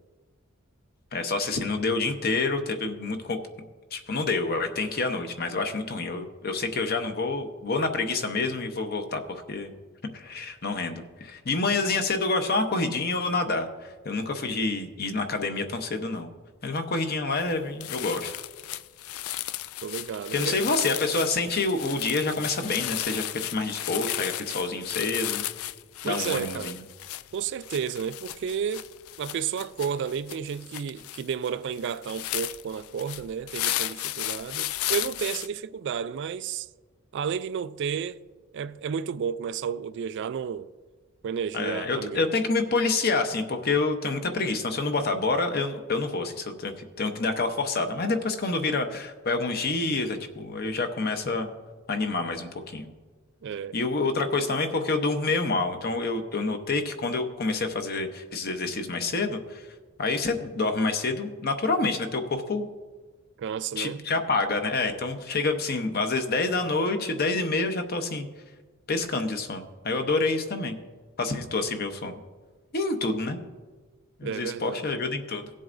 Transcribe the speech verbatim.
É só se assim, não deu o dia inteiro, teve muito. comp- Tipo, não deu, vai ter que ir à noite, mas eu acho muito ruim. Eu, eu sei que eu já não vou, vou na preguiça mesmo e vou voltar, porque não rendo. De manhãzinha cedo eu gosto só uma corridinha ou nadar. Eu nunca fui de ir na academia tão cedo, não. Mas uma corridinha leve, eu gosto. Tô ligado. Porque eu não sei você, a pessoa sente o, o dia já começa bem, né? Você já fica mais disposto, pega aquele solzinho cedo, dá Pois um é, cara. ânimozinho. Com certeza, né? Porque a pessoa acorda ali, tem gente que, que demora para engatar um pouco quando acorda, né? Tem gente que tem dificuldade. Eu não tenho essa dificuldade, mas além de não ter, é, é muito bom começar o, o dia já num, com energia É, eu, eu tenho que animada. me policiar, assim, porque eu tenho muita preguiça. Então, se eu não botar bora, eu, eu não vou, assim, se eu tenho que, tenho que dar aquela forçada. Mas depois, quando vira, vai alguns dias, é, tipo, eu já começo a animar mais um pouquinho. É, E o- outra coisa também, porque eu durmo meio mal. Então, eu, eu notei que quando eu comecei a fazer esses exercícios mais cedo, aí você dorme mais cedo naturalmente, né? Teu corpo cansa, te, né? te apaga, né? É, então, chega, assim, às vezes dez da noite, dez e meia, eu já tô, assim, pescando de sono. Aí eu adorei isso também. Facilitou, assim, meu sono. E em tudo, né? Os É esportes verdade. ajudam em tudo.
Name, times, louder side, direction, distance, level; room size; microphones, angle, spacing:
voice 1, 1.1-3.4 3.9-9.7 10.1-16.3 16.6-18.3 20.3-23.2 23.5-25.4 26.0-26.7 41.5-51.5 51.9-52.9 53.7-59.7 60.0-62.7 63.8-68.3 68.9-70.8 71.2-72.1 72.7-73.4 74.2-75.5, left 3 dB, 45° left, 0.8 m, -27 dB
sound 1, 17.4-17.5 17.8-35.5, left 14 dB, 75° left, 0.3 m, -34 dB
voice 2, 19.8-20.7 26.0-26.7 27.3-28.9 29.2-36.7 37.1-38.2 38.5-40.7 41.2-42.3 53.4-53.7 63.4-64.0 74.2-74.9, right 7 dB, 55° right, 0.3 m, -32 dB
18.0 x 7.7 x 2.6 m
head